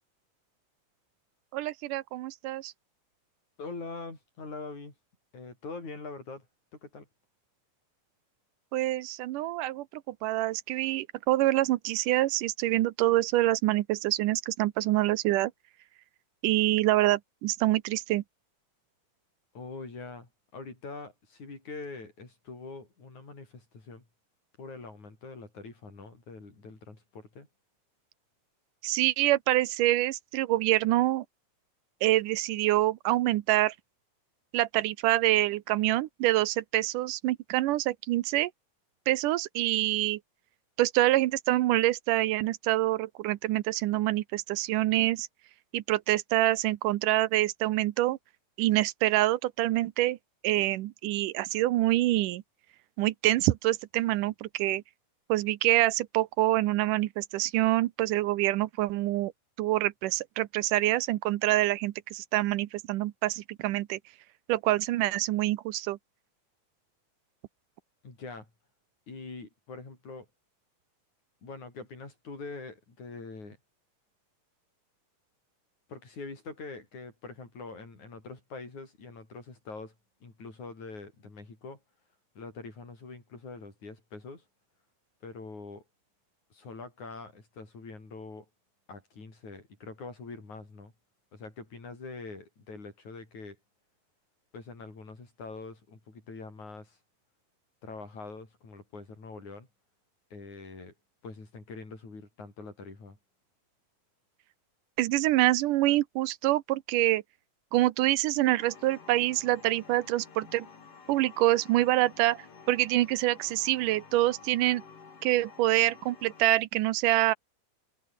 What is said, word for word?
Hola, Gira, ¿cómo estás? Hola, hola Gaby. Eh, todo bien, la verdad. ¿Tú qué tal? Pues ando algo preocupada. Es que vi, acabo de ver las noticias y estoy viendo todo esto de las manifestaciones que están pasando en la ciudad y la verdad está muy triste. Oh, ya. Ahorita sí vi que estuvo una manifestación por el aumento de la tarifa, ¿no? Del, del transporte. Sí, al parecer este, el gobierno eh, decidió aumentar la tarifa del camión de doce pesos mexicanos a quince pesos y pues toda la gente está muy molesta y han estado recurrentemente haciendo manifestaciones y protestas en contra de este aumento inesperado totalmente, eh, y ha sido muy, muy tenso todo este tema, ¿no? Porque pues vi que hace poco en una manifestación pues el gobierno fue mu- tuvo repres- represalias en contra de la gente que se estaba manifestando pacíficamente, lo cual se me hace muy injusto. Ya. Y, por ejemplo, bueno, ¿qué opinas tú de, de... Porque sí he visto que, que por ejemplo, en, en otros países y en otros estados, incluso de, de México, la tarifa no sube incluso de los diez pesos, pero solo acá está subiendo a quince y creo que va a subir más, ¿no? O sea, ¿qué opinas de, del hecho de que, pues en algunos estados un poquito ya más trabajados, como lo puede ser Nuevo León, eh, pues estén queriendo subir tanto la tarifa? Es que se me hace muy injusto porque, como tú dices, en el resto del país la tarifa del transporte público es muy barata porque tiene que ser accesible. Todos tienen que poder completar y que no sea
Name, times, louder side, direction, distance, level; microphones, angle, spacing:
voice 1, 1.5-2.7 8.7-15.5 16.4-18.2 28.8-31.3 32.0-33.8 34.5-38.5 39.1-40.2 40.8-45.3 45.7-48.2 48.6-50.2 50.4-52.4 53.0-54.8 55.3-59.3 59.6-64.0 64.5-66.0 105.0-107.2 107.7-110.7 111.1-114.8 115.2-117.3, right 16 dB, 80° right, 2.4 m, -26 dB
voice 2, 3.6-4.9 5.3-6.5 6.8-7.1 19.5-24.0 24.6-27.5 68.0-68.5 69.1-70.3 71.4-73.6 75.9-79.9 80.2-81.8 82.4-84.4 85.2-85.8 86.5-88.5 88.9-90.9 91.3-93.6 94.5-97.0 97.8-99.7 100.3-100.9 101.2-103.2, left 3 dB, 60° left, 8.2 m, -44 dB
sound 1, 108.6-116.4, left 5 dB, 90° left, 6.4 m, -52 dB
omnidirectional pair, 3.7 m